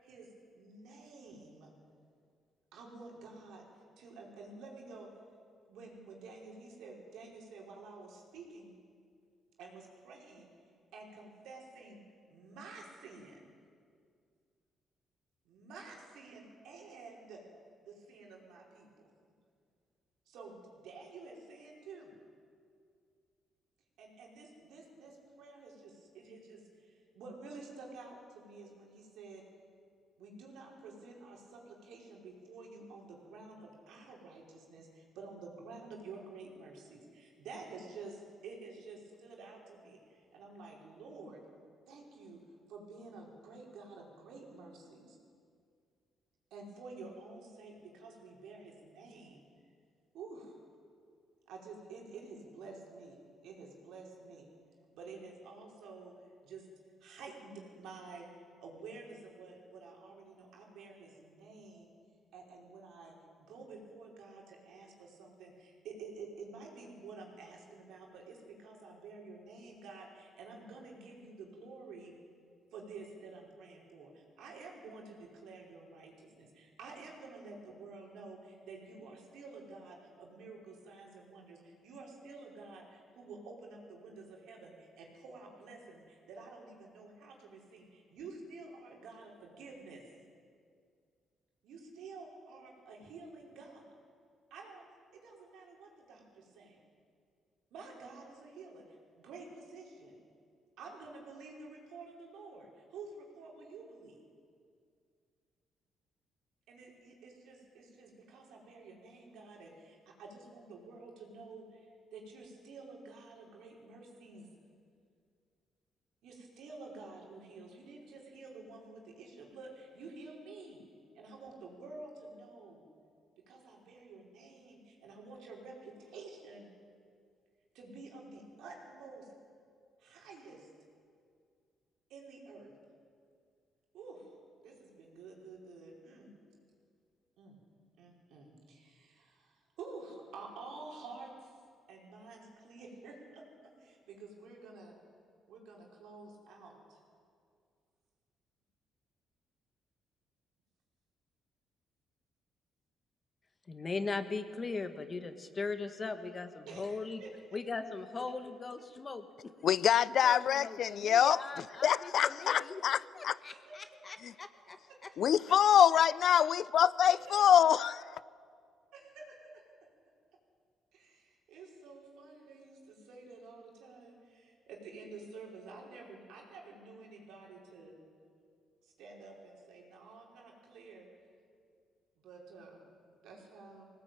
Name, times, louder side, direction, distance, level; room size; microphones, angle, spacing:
voice 1, 0.0-1.7 2.7-5.1 5.7-8.7 9.6-10.5 10.9-12.0 12.3-13.5 15.5-17.4 17.8-18.9 20.3-22.1 24.0-29.4 30.2-41.4 41.9-42.4 42.7-45.2 46.5-49.4 50.1-50.6 51.5-54.5 54.9-56.2 56.4-56.7 57.0-61.9 62.3-72.1 72.7-90.0 91.6-93.8 94.5-94.9 95.1-96.8 97.7-100.2 100.8-104.2 106.7-114.5 116.2-120.8 121.1-122.8 123.4-126.7 127.7-129.3 130.0-130.7 132.1-132.8 133.9-134.3 134.6-136.3 137.4-137.6 138.0-141.6 141.9-144.9 145.5-147.0 156.7-157.6 160.8-160.9 162.5-162.6 163.5-163.8 164.9-165.0 167.1-167.7 168.9-169.6 170.9-178.0 178.8-181.1 182.2-182.8 183.2-183.9, right 3 dB, 85° right, 5.1 m, -50 dB
voice 2, 153.7-157.2 157.5-159.5 160.2-162.8 163.1-164.8, left 4 dB, 35° left, 1.7 m, -39 dB
voice 3, 159.6-161.4 161.8-163.0 163.2-163.3 164.2-164.3 165.2-168.0, left 9 dB, 65° left, 0.5 m, -25 dB
21.5 x 18.0 x 9.1 m
cardioid pair, 90°, 0 cm